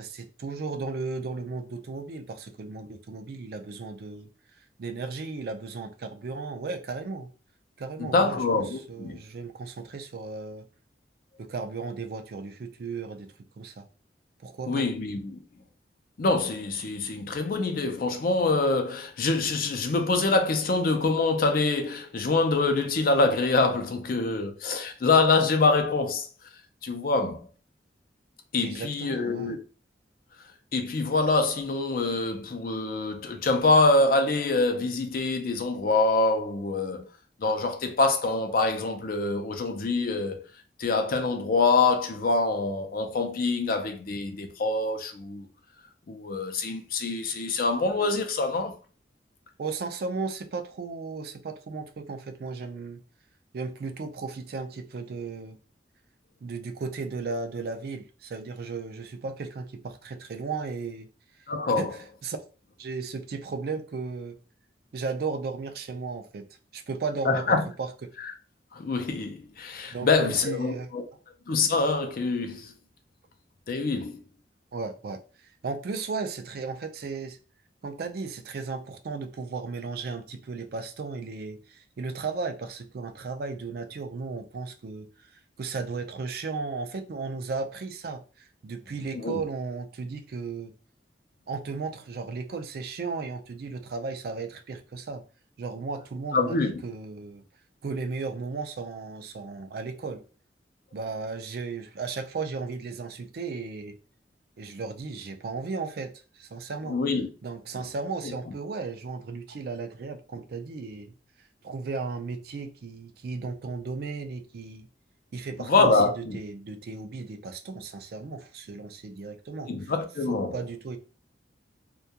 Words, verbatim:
C'est toujours dans le, dans le monde d'automobile, parce que le monde d'automobile, il a besoin de, d'énergie, il a besoin de carburant. Ouais, carrément. Carrément. Moi, je D'accord, pense, euh, ok. je vais me concentrer sur euh, le carburant des voitures du futur, des trucs comme ça. Pourquoi pas? Oui, oui. Non, c'est c'est c'est une très bonne idée. Franchement, euh, je, je, je me posais la question de comment tu allais joindre l'utile à l'agréable. Donc euh, là, là, j'ai ma réponse. Tu vois. Et puis, Exactement, ouais. euh, et puis voilà. Sinon, euh, pour, euh, t- tu n'aimes pas euh, aller euh, visiter des endroits ou euh, dans genre tes passe-temps, par exemple, euh, aujourd'hui, tu es à tel endroit, tu vas en, en camping avec des, des proches ou ou euh, c'est une- c'est c'est c'est un bon loisir ça, non? Oh, sincèrement, c'est pas trop, c'est pas trop mon truc, en fait. Moi, j'aime, j'aime plutôt profiter un petit peu de, de- du côté de la, de la ville. Ça veut dire, je, je suis pas quelqu'un qui part très très loin et D'accord. ça, j'ai ce petit problème que j'adore dormir chez moi, en fait. Je peux pas dormir autre part que. Oui. Donc, Ben, euh, c'est c'est, euh, tout ça que. Eh oui. ouais, ouais. En plus, ouais, c'est très, en fait, c'est, comme tu as dit, c'est très important de pouvoir mélanger un petit peu les passe-temps et les, et le travail, parce qu'un travail de nature, nous, on pense que, que ça doit être chiant. En fait, nous, on nous a appris ça. Depuis l'école, Oui. on te dit que, on te montre, genre, l'école, c'est chiant et on te dit le travail, ça va être pire que ça. Genre, moi, tout le monde T'as m'a dit vu? que, que les meilleurs moments sont, sont à l'école. Bah, j'ai, à chaque fois, j'ai envie de les insulter et, et je leur dis, j'ai pas envie en fait, sincèrement. Oui. Donc, sincèrement, si on peut, ouais, joindre l'utile à l'agréable, comme tu as dit, et trouver un métier qui, qui est dans ton domaine et qui, qui fait partie aussi Voilà. de tes, de tes hobbies et des passe-temps, sincèrement, faut se lancer directement. Faut pas Exactement. du tout.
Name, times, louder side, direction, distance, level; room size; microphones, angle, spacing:
voice 1, 0.0-4.3 4.8-7.3 7.8-10.7 11.4-13.9 14.4-14.9 28.6-29.6 49.6-53.0 53.5-55.6 56.4-61.1 61.8-62.4 62.8-64.4 64.9-66.5 66.7-67.9 69.9-70.9 74.7-75.2 75.6-77.4 77.8-90.7 91.5-95.2 95.6-97.4 97.8-100.2 100.9-104.0 104.6-107.0 107.4-111.1 111.6-114.9 115.3-119.7 120.3-121.0, right 4 dB, 55° right, 0.3 m, -35 dB
voice 2, 8.0-9.2 14.7-15.4 16.2-26.3 26.8-27.5 28.5-29.6 30.7-37.1 37.4-40.4 40.8-45.5 46.1-48.8 61.5-61.9 67.3-67.7 68.2-68.3 68.7-71.0 71.5-72.7 73.7-74.2 89.1-89.4 96.3-96.8 106.9-107.3 115.6-116.4 119.7-120.6, left 3 dB, 50° left, 0.4 m, -25 dB
2.2 x 2.2 x 2.7 m
head